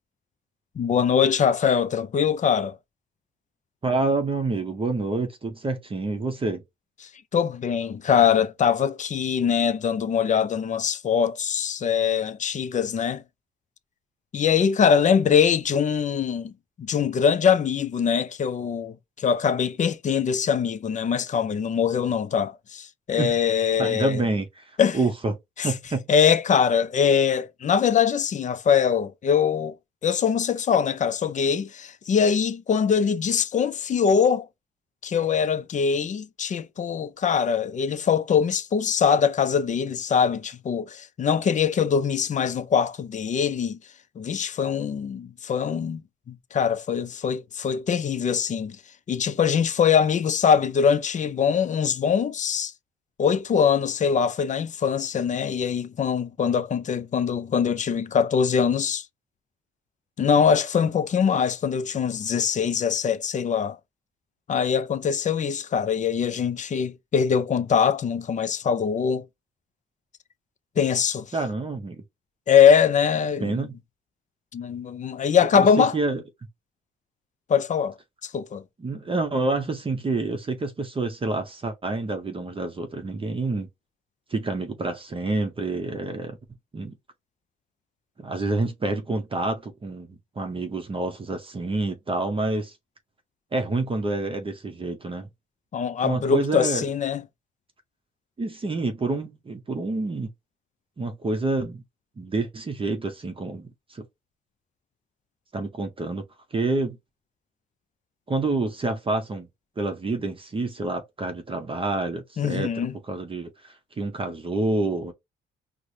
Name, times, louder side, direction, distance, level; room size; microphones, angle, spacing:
voice 1, 0.8-2.8 7.3-13.2 14.3-16.5 16.8-24.2 24.8-25.0 25.6-25.7 26.1-29.7 30.0-34.5 35.0-43.8 44.2-46.0 46.3-48.8 49.1-52.7 53.2-59.0 60.2-63.8 64.5-69.2 70.8-71.3 72.5-73.7 74.5-75.9 77.5-77.9 78.2-78.6 95.7-97.2 112.4-112.9, left 7 dB, 40° left, 0.4 m, -22 dB
voice 2, 3.8-6.6 23.2-23.3 23.8-25.3 25.6-26.1 71.3-72.0 73.4-73.7 75.5-76.2 78.8-83.7 84.3-86.4 86.7-86.9 88.2-92.8 93.5-95.3 96.0-96.9 98.4-100.3 101.0-101.8 102.2-104.0 105.5-106.2 106.5-107.0 108.3-109.5 109.8-112.7 113.1-115.1, right 3 dB, 25° right, 0.7 m, -28 dB
4.7 x 2.1 x 2.7 m
cardioid pair, 90°, 20 cm